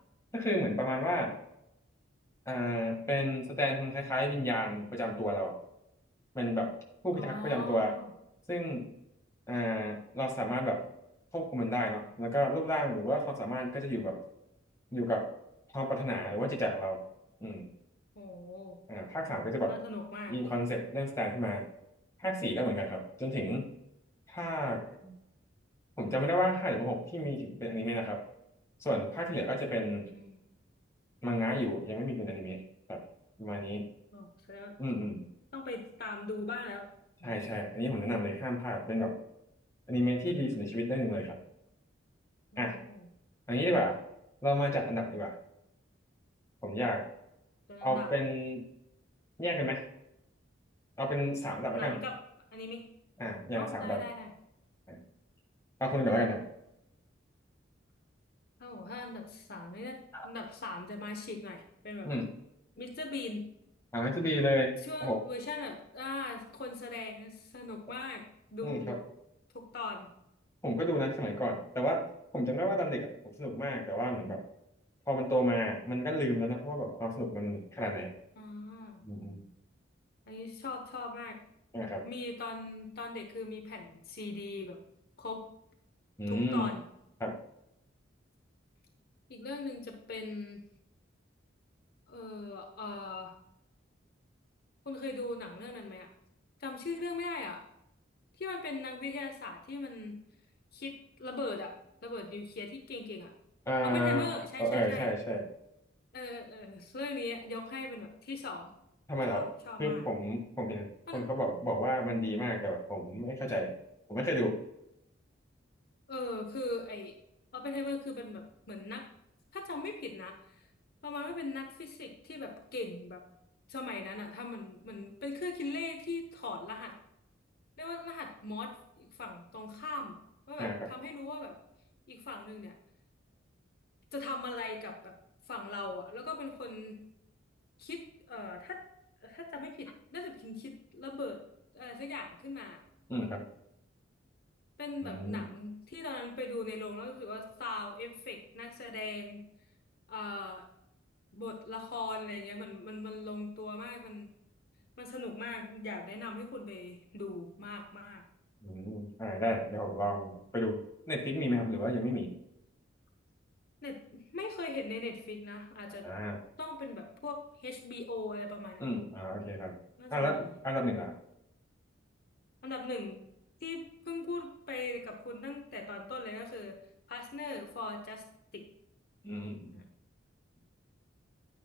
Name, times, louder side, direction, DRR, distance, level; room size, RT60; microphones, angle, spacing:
voice 1, 0.3-1.4 2.5-5.6 6.3-6.7 7.0-7.9 8.5-8.9 9.5-10.9 11.3-14.2 14.9-15.3 15.7-17.0 17.4-17.7 18.9-19.8 20.3-21.7 22.2-23.7 24.3-25.1 26.0-28.2 28.8-30.1 31.2-32.6 32.9-33.0 33.4-33.9 34.8-35.3 37.2-39.2 39.9-41.4 42.6-42.8 43.5-44.0 44.4-45.3 46.6-47.0 47.8-48.6 49.4-49.8 51.0-52.0 53.2-54.0 54.9-55.0 55.8-56.5 60.1-60.3 62.0-62.3 63.9-65.2 68.6-69.0 70.6-72.1 72.3-74.4 75.1-78.1 79.1-79.4 81.7-82.1 86.2-86.7 87.2-87.4 103.7-104.3 104.6-105.5 109.1-109.5 109.8-113.7 114.1-114.6 130.6-130.9 143.1-143.4 145.0-145.5 158.6-162.3 166.0-166.4 168.8-169.8 170.1-171.1 179.2-179.8, equal, 15° left, 0 dB, 1.7 m, -32 dB
voice 2, 7.1-8.1 18.2-18.8 19.7-20.4 30.1-30.4 34.1-34.7 35.5-36.9 37.2-37.4 42.5-43.1 47.7-48.1 51.7-52.1 52.5-52.8 53.5-54.3 58.6-60.0 60.2-62.1 62.8-63.4 64.8-68.2 68.5-69.1 69.5-70.1 78.4-79.0 80.3-81.4 82.0-84.8 85.2-85.4 86.3-86.8 89.3-90.6 92.1-93.3 94.8-96.1 96.6-97.7 98.4-100.2 100.7-101.7 102.0-103.3 103.8-105.1 106.1-108.7 109.3-110.1 111.1-111.2 116.1-117.1 117.5-119.1 119.5-120.6 121.0-123.2 123.7-126.9 127.8-130.2 130.5-131.6 132.1-132.7 134.1-135.1 135.5-137.0 137.8-138.8 139.2-141.4 141.7-142.8 144.8-149.4 150.1-150.6 151.3-154.3 155.0-158.2 160.2-160.4 163.8-166.0 166.6-168.8 170.0-170.5 172.6-173.3 173.6-176.8 177.1-178.2 178.5-178.6 179.7-179.9, left 3 dB, 55° left, 4 dB, 1.0 m, -40 dB
10.0 x 9.9 x 2.2 m, 0.81 s
head